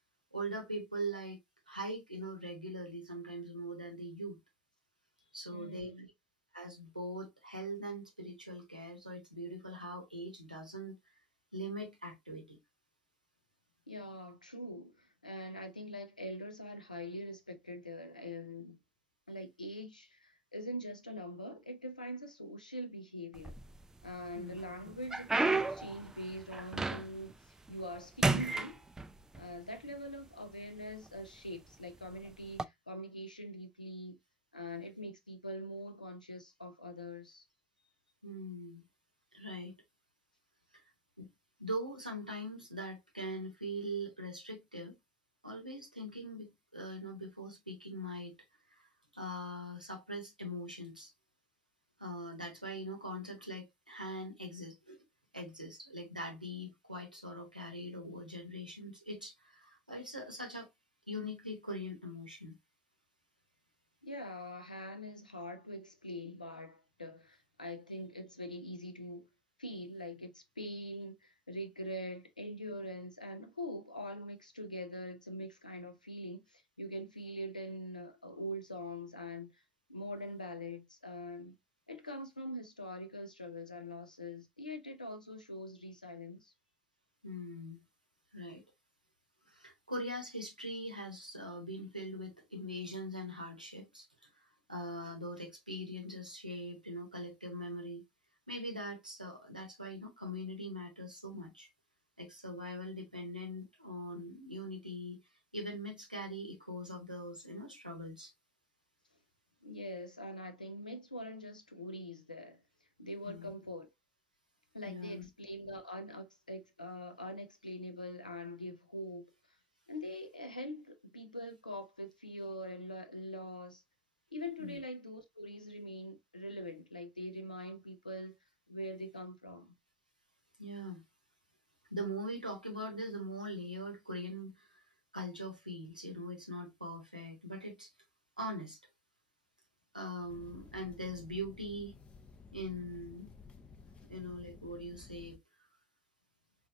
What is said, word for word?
Older people like hike, you know, regularly, sometimes more than the youth. So they Hmm. treat it as both health and spiritual care. So it's beautiful how age doesn't limit activity. Yeah, true. And I think like elders are highly respected there. And like age isn't just a number, it defines a social behavior. And the language doesn't change based on who you are speaking to. Uh, that level of awareness uh, shapes like community communication deeply, and it makes people more conscious of others. Hmm. Right. Though sometimes that can feel restrictive, always thinking, be- uh, you know, before speaking might uh, suppress emotions. Uh, that's why, you know, concepts like han exist exist like that deep quiet sorrow carried over generations. It's it's a, such a uniquely Korean emotion. Yeah, Han is hard to explain, but uh, I think it's very easy to feel like it's pain, regret, endurance, and hope all mixed together. It's a mixed kind of feeling. You can feel it in uh, old songs and modern ballads, and it comes from historical struggles and losses, yet it also shows resilience. Hmm. Right. Korea's history has uh, been filled with invasions and hardships. Uh, those experiences shaped, you know, collective memory. Maybe that's uh, that's why, you know, community matters so much. Like survival dependent on unity. Even myths carry echoes of those, you know, struggles. Yes, and I think myths weren't just stories there, they were Hmm. comfort. Like they Yeah. explain the unex- ex- uh, unexplainable and give hope, and they help people cope with fear and lo- loss. Even today, Hmm. like those stories remain relevant, like they remind people where they come from. Yeah. The more we talk about this, the more layered Korean culture feels. You know, it's not perfect, but it's honest. Um, and there's beauty in, you know, like what do you say?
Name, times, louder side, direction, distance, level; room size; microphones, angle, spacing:
voice 1, 0.3-1.4 1.7-4.4 5.3-5.9 6.5-11.0 11.5-12.6 24.3-24.5 38.2-38.8 39.3-39.7 40.7-40.8 41.2-41.3 41.6-45.0 45.4-48.4 48.7-48.9 49.1-51.1 52.0-55.0 55.3-60.7 61.1-62.5 87.2-87.8 88.3-88.6 89.5-94.1 94.7-98.0 98.5-101.7 102.2-105.2 105.5-108.3 113.2-113.5 114.8-115.3 124.6-124.8 130.6-131.0 131.9-134.8 135.1-137.9 138.4-138.8 139.9-141.9 142.5-143.3 144.0-145.4, equal, 90° right, 1.0 m, -42 dB
voice 2, 5.5-6.1 13.9-18.8 19.3-23.5 24.0-28.8 29.4-34.2 34.5-37.4 64.0-69.3 69.6-79.5 79.9-81.6 81.9-86.5 109.6-112.6 113.0-113.9 114.7-119.3 119.9-123.8 124.3-128.3 128.7-129.7, equal, 85° left, 0.6 m, -43 dB
sound 1, 23.3-24.1 24.6-27.3 27.7-28.0 28.2-29.5 30.3-30.4 31.1-31.3 32.4-32.6, right 3 dB, 10° right, 0.4 m, -33 dB
sound 2, 140.3-145.4, left 4 dB, 30° left, 0.6 m, -55 dB
5.0 x 2.6 x 2.5 m
figure-of-eight pair, 60°, 4 cm